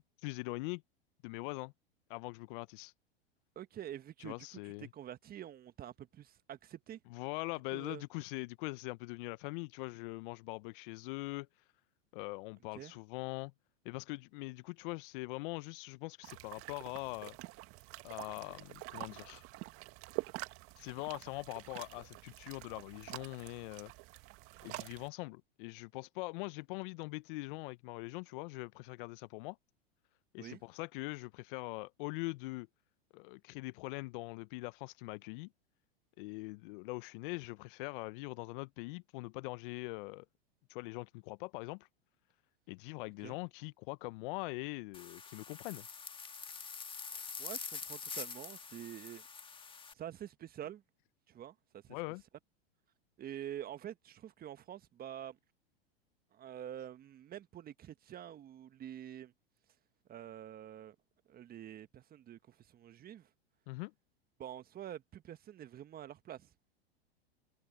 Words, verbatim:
plus éloigné de mes voisins avant que je me convertisse. Ok, et vu Tu que vois, du coup tu t'es c'est... converti, on t'a un peu plus accepté. Voilà, Du bah coup, là, euh, du coup, c'est, du coup, ça c'est un peu devenu la famille. Tu vois, je mange barbecue chez eux, euh, on parle ok. souvent. Et parce que, du- mais du coup, tu vois, c'est vraiment juste, je pense que c'est par rapport à, à, comment dire, c'est vraiment, c'est vraiment par rapport à, à cette culture de la religion et, euh, et du vivre ensemble. Et je pense pas, moi, j'ai pas envie d'embêter les gens avec ma religion, tu vois, je préfère garder ça pour moi. Et c'est Oui. pour ça que je préfère, euh, au lieu de euh, créer des problèmes dans le pays de la France qui m'a accueilli, et de- là où je suis né, je préfère euh, vivre dans un autre pays pour ne pas déranger, euh, tu vois, les gens qui ne croient pas, par exemple, et de vivre avec des Ok. gens qui croient comme moi et euh, qui me comprennent. Ouais, je comprends totalement. C'est c'est assez spécial, tu vois. C'est assez Ouais, ouais. spécial. Et en fait, je trouve qu'en France, bah, euh, même pour les chrétiens ou les, euh, les personnes de confession juive, Mhm. bah, en soi, plus personne n'est vraiment à leur place.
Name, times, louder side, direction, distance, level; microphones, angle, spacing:
voice 1, 0.2-0.8 1.2-1.7 2.1-2.9 4.2-4.9 7.1-11.5 12.1-13.5 13.8-17.4 18.0-19.4 20.8-23.9 24.6-29.6 30.3-32.7 33.1-35.5 36.2-40.3 40.7-41.9 42.7-45.9 51.9-52.2 63.7-63.9, left 24 dB, 55° left, 1.0 m, -42 dB
voice 2, 3.5-4.3 4.6-7.0 7.7-8.0 12.7-12.9 30.4-30.6 43.2-43.4 47.1-49.2 49.9-50.8 51.3-52.0 53.2-55.4 56.3-59.3 60.1-60.9 61.3-63.3 64.4-66.5, right 11 dB, 30° right, 1.5 m, -47 dB
sound 1, 16.2-25.1, right 21 dB, 45° right, 1.8 m, -47 dB
sound 2, 44.9-49.9, left 5 dB, 15° left, 1.8 m, -45 dB
hypercardioid pair, 100°, 31 cm